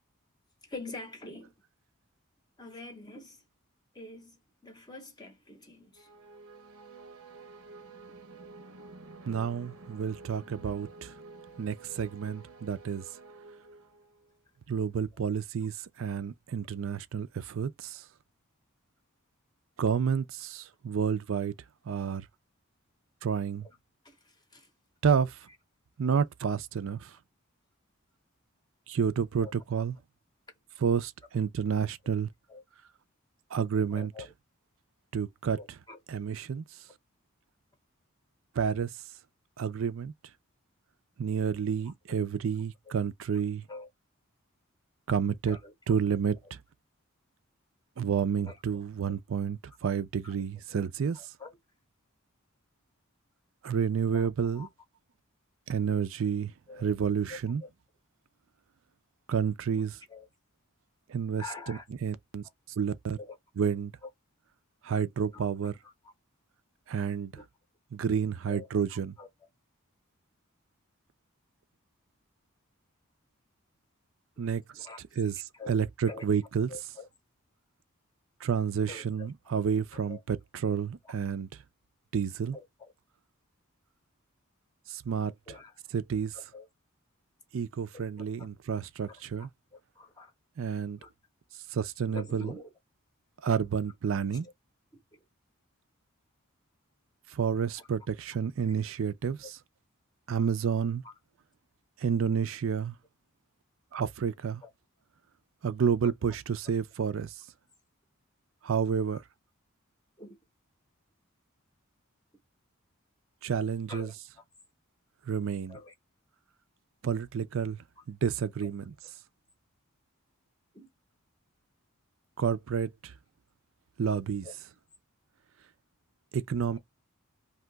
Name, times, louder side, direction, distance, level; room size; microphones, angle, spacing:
voice 1, 0.6-1.5 2.6-3.4 3.9-6.1 24.0-24.7 29.4-29.5 32.5-32.6 33.9-34.3 35.6-36.0 43.7-43.9 45.5-45.7 48.4-48.5 50.2-50.3 50.7-50.8 51.1-51.5 54.1-54.7 56.2-56.3 56.7-56.9 60.1-60.3 61.4-61.8 63.2-63.4 65.3-65.5 67.4-67.5 68.5-69.3 74.8-75.0 75.6-75.7 76.1-76.2 76.7-77.1 78.9-79.3 80.1-80.2 81.0-81.1 82.5-82.9 85.5-85.7 86.3-86.7 87.9-88.3 89.1-89.5 90.0-90.3 91.0-91.1 92.1-92.7 95.1-95.2 97.8-97.9 101.0-101.1 104.6-104.7 109.1-109.2 110.2-110.4 113.9-114.1 115.7-115.9 118.6-118.7 120.7-120.9 124.4-124.5, left 3 dB, 20° left, 0.7 m, -46 dB
sound 1, 5.9-14.4, right 3 dB, 90° right, 0.8 m, -50 dB
voice 2, 9.3-11.1 11.6-13.1 14.7-18.1 19.8-21.5 21.9-22.3 23.2-23.7 25.0-25.5 26.0-27.2 28.9-30.0 30.8-32.3 33.5-34.1 35.1-35.8 36.1-36.8 38.5-38.9 39.6-40.1 41.2-43.6 45.1-45.6 45.9-46.6 48.0-51.3 53.6-54.7 55.7-57.6 59.3-60.0 61.1-63.2 63.6-63.9 64.8-65.8 66.9-67.3 67.9-69.2 74.4-74.9 75.2-75.4 75.7-76.7 78.4-81.6 82.1-82.6 84.9-85.3 85.9-86.4 87.5-89.5 90.6-91.0 91.7-92.6 93.4-94.5 97.3-99.6 100.3-101.0 102.0-103.0 103.9-104.6 105.6-107.4 108.6-109.2 113.4-114.1 115.3-115.8 117.0-117.8 118.1-118.9 122.4-123.1 124.0-124.5 126.3-126.8, right 7 dB, 65° right, 0.4 m, -30 dB
2.7 x 2.2 x 3.8 m
head